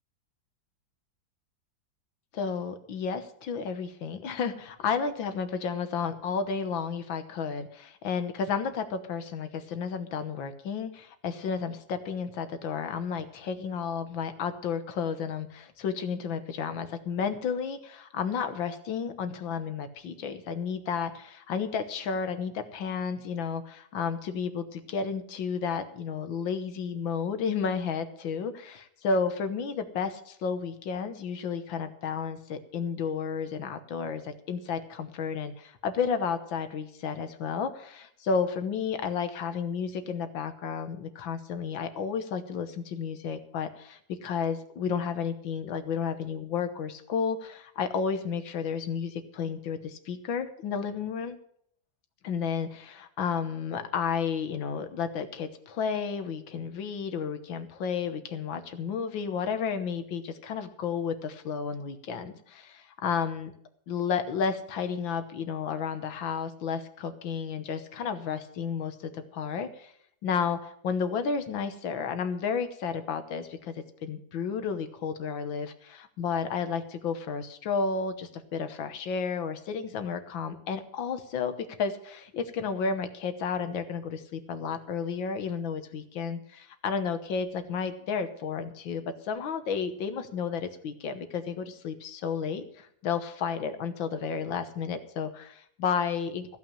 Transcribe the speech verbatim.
So, yes to everything. I like to have my pajamas on all day long if I could. And because I'm the type of person, like, as soon as I'm done working, as soon as I'm stepping inside the door, I'm like taking all of my outdoor clothes and I'm switching into my pajamas. Like, mentally, I'm not resting until I'm in my P Js. I need that. I need that shirt. I need the pants, you know, um, to be able to get into that, you know, lazy mode in my head too. So for me, the best slow weekends usually kind of balance it indoors and outdoors, like inside comfort and a bit of outside reset as well. So for me, I like having music in the background like, constantly. I always like to listen to music, but because we don't have anything, like we don't have any work or school, I always make sure there's music playing through the speaker in the living room. And then um I you know let the kids play, we can read or we can play, we can watch a movie, whatever it may be, just kind of go with the flow on weekends. um le- Less tidying up, you know, around the house, less cooking, and just kind of resting most of the part. Now, when the weather is nicer, and I'm very excited about this because it's been brutally cold where I live, but I like to go for a stroll, just a bit of fresh air, or sitting somewhere calm. And also because it's gonna wear my kids out and they're gonna go to sleep a lot earlier, even though it's weekend. I don't know, kids like my they're four and two, but somehow they they must know that it's weekend because they go to sleep so late. They'll fight it until the very last minute. So by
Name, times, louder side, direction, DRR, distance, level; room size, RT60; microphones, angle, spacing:
voice 1, 2.3-51.4 52.2-63.5 63.9-69.9 70.2-96.6, left 6 dB, 85° left, 9 dB, 1.9 m, -32 dB
15.0 x 5.9 x 8.9 m, 0.67 s
omnidirectional pair, 2.1 m